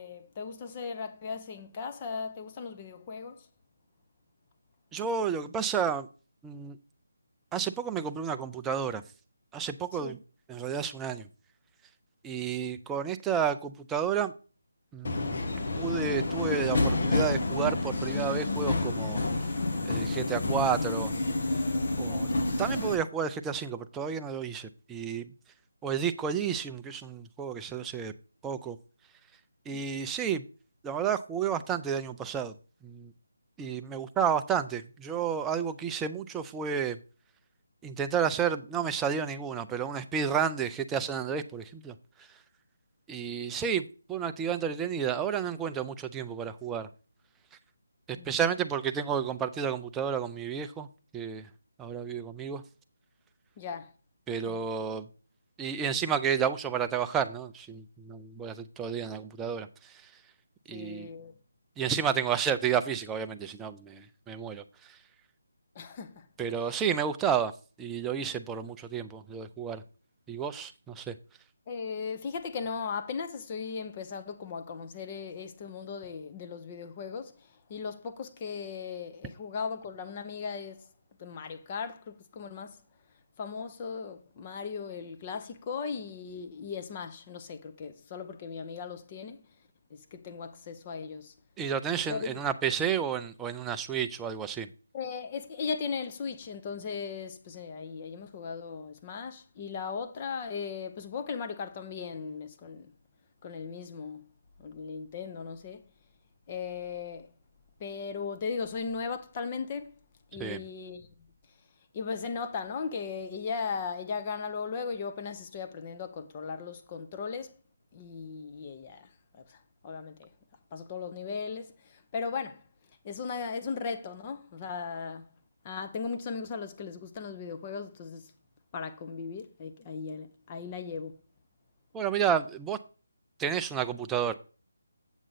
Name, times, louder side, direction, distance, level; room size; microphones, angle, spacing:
voice 1, 0.0-3.5 10.0-10.2 22.0-22.3 29.7-29.8 48.1-48.3 53.6-53.9 54.4-54.7 60.7-61.3 65.7-66.3 66.6-66.8 71.7-80.8 81.2-82.8 83.4-89.4 89.9-91.3 92.1-92.4 94.9-102.9 103.4-104.3 104.6-105.8 106.5-107.3 107.8-110.0 110.3-111.3 111.9-117.6 117.9-120.3 120.7-122.6 123.0-125.3 125.6-128.3 128.7-131.2, left 5 dB, 30° left, 0.9 m, -37 dB
voice 2, 4.9-6.1 6.4-6.8 7.5-9.0 9.5-10.2 10.5-11.3 12.2-14.3 14.9-15.4 15.8-19.2 19.8-21.1 22.0-22.3 22.6-25.3 25.8-28.1 28.4-28.8 29.7-30.4 30.8-32.5 32.8-33.1 33.6-37.0 37.8-42.0 43.1-46.9 48.1-50.9 51.1-51.5 51.8-52.6 54.3-55.1 55.6-60.0 60.7-61.1 61.8-65.0 66.4-67.5 67.8-69.8 70.3-71.1 91.6-94.7 110.4-110.6 131.9-132.8 133.4-134.3, right 7 dB, 10° right, 0.5 m, -31 dB
Subway metro underground, 15.0-22.9, left 2 dB, 60° left, 1.6 m, -29 dB
8.0 x 7.4 x 4.1 m
figure-of-eight pair, 160°, 0 cm